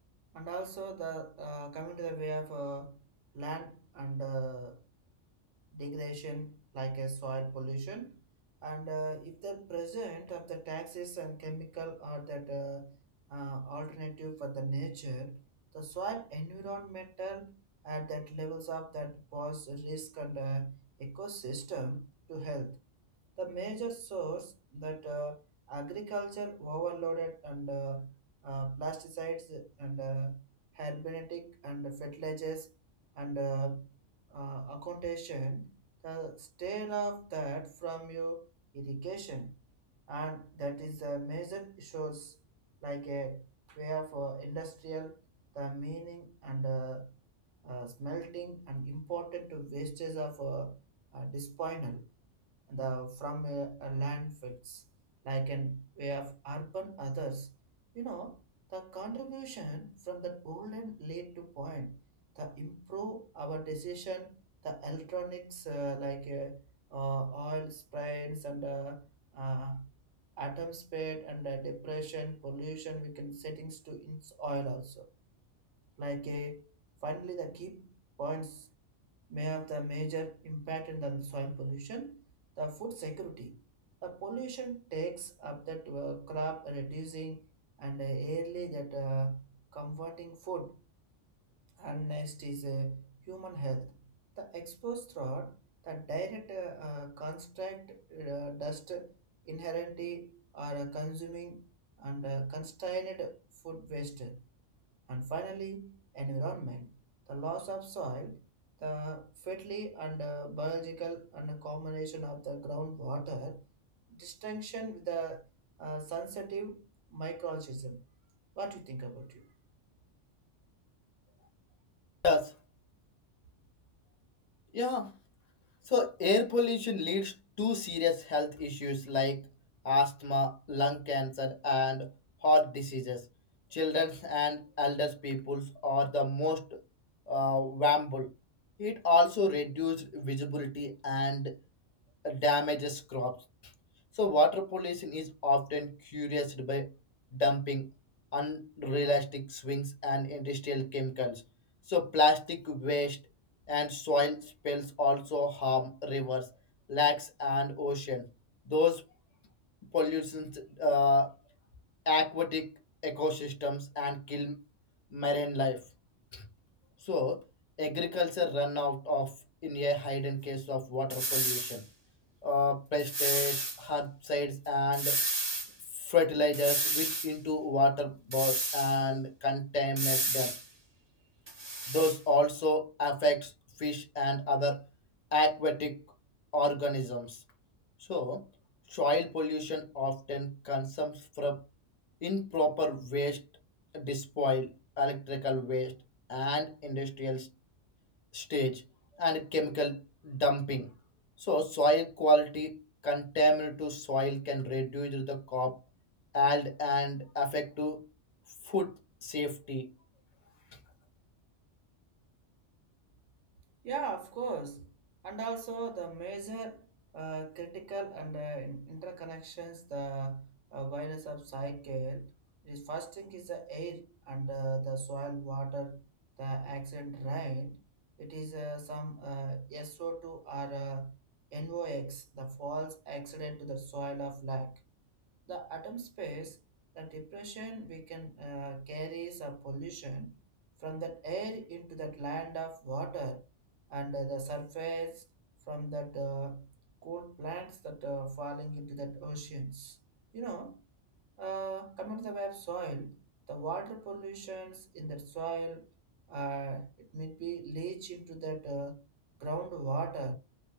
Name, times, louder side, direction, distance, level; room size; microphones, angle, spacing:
voice 1, 0.3-3.0 3.3-4.8 5.7-8.2 8.6-13.0 13.3-15.4 15.7-17.6 17.8-22.8 23.4-25.4 25.7-28.2 28.4-30.4 30.7-32.7 33.1-33.9 34.3-35.8 36.0-38.5 38.7-39.6 40.1-42.3 42.8-45.2 45.5-47.1 47.6-50.8 51.1-52.1 52.7-54.8 55.2-57.5 57.9-58.4 58.7-62.0 62.4-64.4 64.6-66.6 66.9-69.1 69.3-69.9 70.4-75.1 76.0-76.7 77.0-77.9 78.2-78.7 79.3-82.2 82.6-83.6 84.0-87.5 87.8-89.4 89.7-90.8 91.8-93.9 94.4-95.6 95.8-99.1 99.5-101.6 102.0-104.4 105.1-106.9 107.3-108.5 108.8-113.6 114.2-115.5 115.8-118.0 118.6-119.5 213.8-214.9 215.2-216.9 217.1-222.3 222.6-226.0 226.4-227.8 228.2-231.2 231.5-234.8 235.5-236.6 236.9-240.4 240.8-243.4 243.9-245.2 245.7-246.7 247.0-250.0 250.3-250.8 251.4-253.2 253.5-255.9 256.3-259.0 259.4-260.3, right 3 dB, 80° right, 1.0 m, -38 dB
voice 2, 124.7-125.1 125.9-129.4 129.8-132.1 132.4-133.2 133.7-136.8 137.3-138.3 138.8-141.6 142.2-143.4 144.1-146.9 147.4-147.9 148.3-151.4 151.9-153.2 153.7-156.5 156.9-158.3 158.7-159.0 159.9-161.3 162.1-162.7 163.0-164.6 165.1-165.8 166.3-166.4 167.0-167.4 167.8-169.3 169.6-171.8 172.4-175.2 176.0-180.5 181.9-183.5 183.8-184.8 185.3-186.0 186.5-187.4 188.1-188.4 188.9-191.6 192.2-193.4 193.9-194.7 195.0-195.9 196.3-197.5 198.3-198.8 199.2-200.0 200.2-200.9 201.4-205.8 206.3-208.0 208.6-208.9 209.2-209.9, left 2 dB, 50° left, 0.5 m, -30 dB
sound 1, 171.1-171.8 173.0-173.8 174.9-175.7 176.5-177.3 178.3-179.0 180.0-180.6 181.5-182.2, right 2 dB, 30° right, 0.6 m, -31 dB
2.3 x 2.1 x 2.9 m
omnidirectional pair, 1.2 m